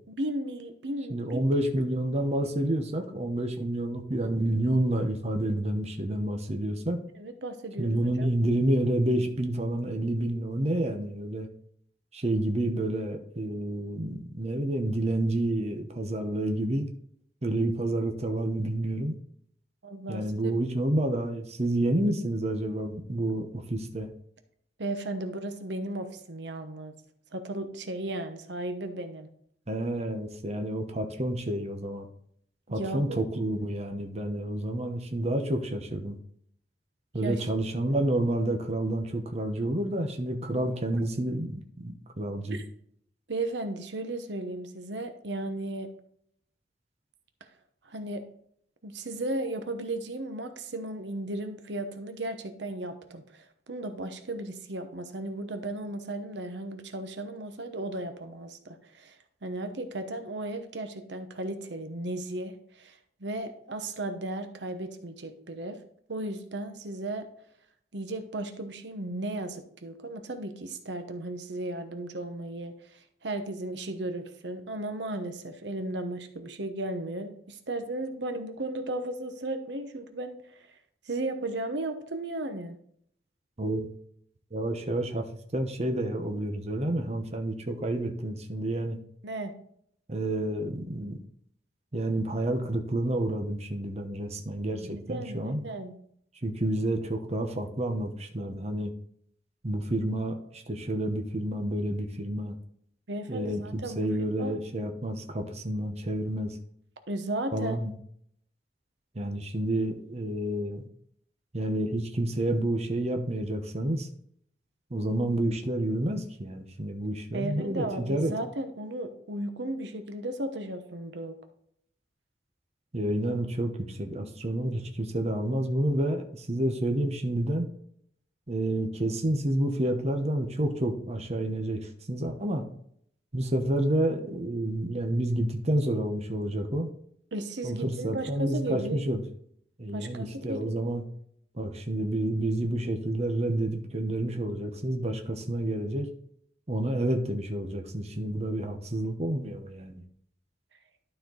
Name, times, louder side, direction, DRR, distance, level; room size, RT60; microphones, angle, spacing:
voice 1, 0.1-1.4 7.1-8.3 19.8-20.6 24.8-26.9 27.3-29.3 32.8-33.2 37.2-37.4 42.5-42.6 43.3-45.9 47.4-47.5 47.8-48.2 48.8-65.8 66.1-67.3 67.9-80.7 81.0-82.7 89.2-89.5 94.7-95.9 103.1-104.0 104.4-104.6 107.1-107.8 117.3-121.4 137.3-139.0 139.9-140.8, right 2 dB, 70° right, 7 dB, 1.0 m, -35 dB
voice 2, 1.1-7.0 7.8-11.5 12.1-16.9 17.4-19.2 20.1-24.1 29.7-32.1 32.7-36.2 37.1-42.6 83.6-83.9 84.5-85.3 85.5-89.0 90.1-91.2 91.9-95.6 96.4-98.9 99.6-102.5 103.3-106.6 107.5-107.9 109.1-110.8 111.5-114.1 114.9-118.3 122.9-127.7 128.5-132.6 133.3-136.9 137.6-139.2 139.8-141.0 141.5-146.1 146.7-150.0, right 1 dB, 40° right, 4 dB, 0.9 m, -29 dB
12.0 x 4.5 x 3.9 m, 0.66 s
head